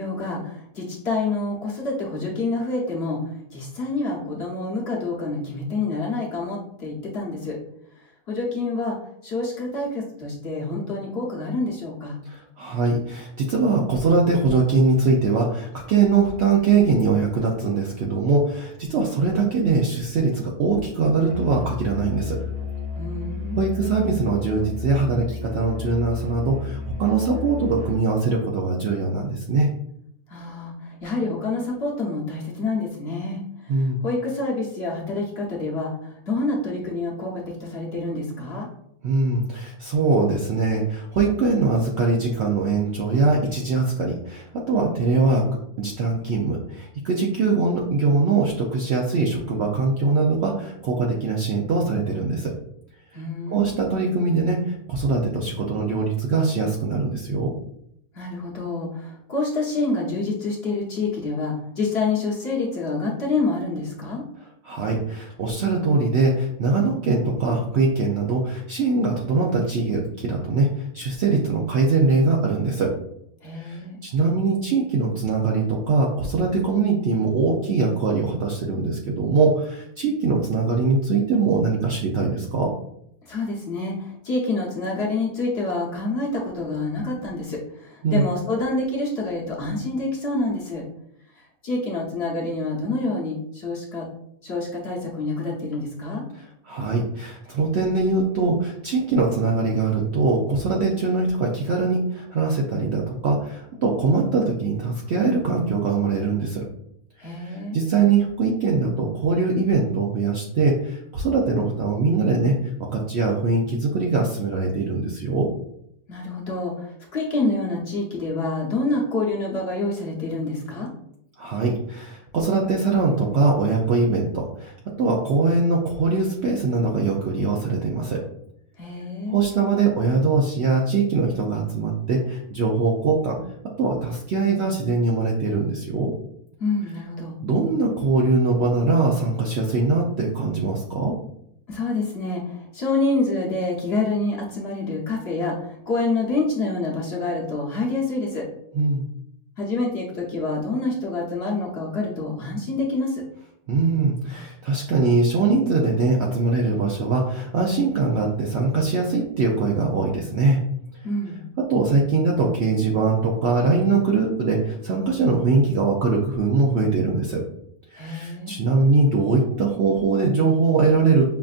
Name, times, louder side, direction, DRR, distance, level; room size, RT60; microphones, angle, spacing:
voice 1, 0.0-3.2 3.5-7.6 8.3-9.0 9.2-12.2 23.0-23.6 30.3-33.4 33.7-38.7 53.1-53.8 58.1-64.2 73.4-74.0 83.3-90.8 91.6-94.1 94.4-96.2 107.2-107.8 116.1-120.9 128.8-129.3 136.6-137.4 141.7-148.4 149.6-153.2 161.0-161.4 168.0-168.5, left 3 dB, 50° left, -3 dB, 1.0 m, -27 dB
voice 2, 12.3-22.4 23.5-29.7 33.7-34.0 39.0-45.4 45.8-52.5 53.5-57.5 64.6-70.7 70.9-72.9 73.6-82.7 88.0-88.3 96.4-106.6 107.4-112.5 112.9-115.5 121.4-124.7 125.0-128.2 129.3-133.4 133.8-136.1 137.4-141.1 148.7-149.0 153.7-160.6 161.7-167.4 167.9-171.3, right 4 dB, 65° right, -1 dB, 0.7 m, -22 dB
Musical instrument, 21.2-28.1, left 5 dB, 85° right, 1.1 m, -32 dB
5.7 x 2.5 x 2.4 m, 0.74 s
omnidirectional pair, 1.6 m